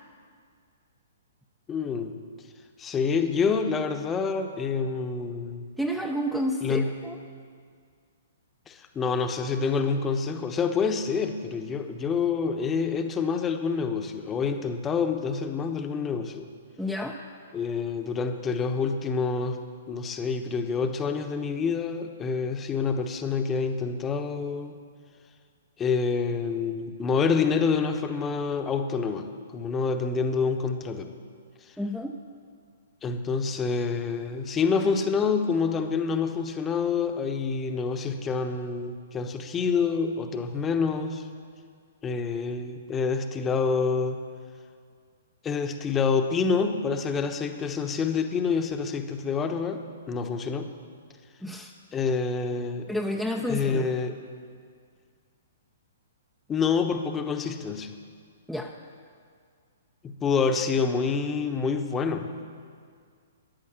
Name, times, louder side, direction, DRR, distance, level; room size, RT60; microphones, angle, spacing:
voice 1, 1.7-2.2 2.8-5.7 6.6-6.9 8.7-16.5 17.5-19.6 19.9-24.7 25.8-29.3 29.5-31.1 33.0-41.3 42.0-44.2 45.4-50.7 51.9-52.9 53.5-54.2 56.5-58.0 60.0-62.4, left 5 dB, 15° left, 6 dB, 1.0 m, -27 dB
voice 2, 5.8-7.2 16.8-17.2 31.8-32.2 51.4-51.7 52.9-53.9 58.5-58.7, equal, ahead, 2 dB, 0.7 m, -30 dB
14.0 x 10.5 x 7.6 m, 2.1 s
figure-of-eight pair, 115°, 0 cm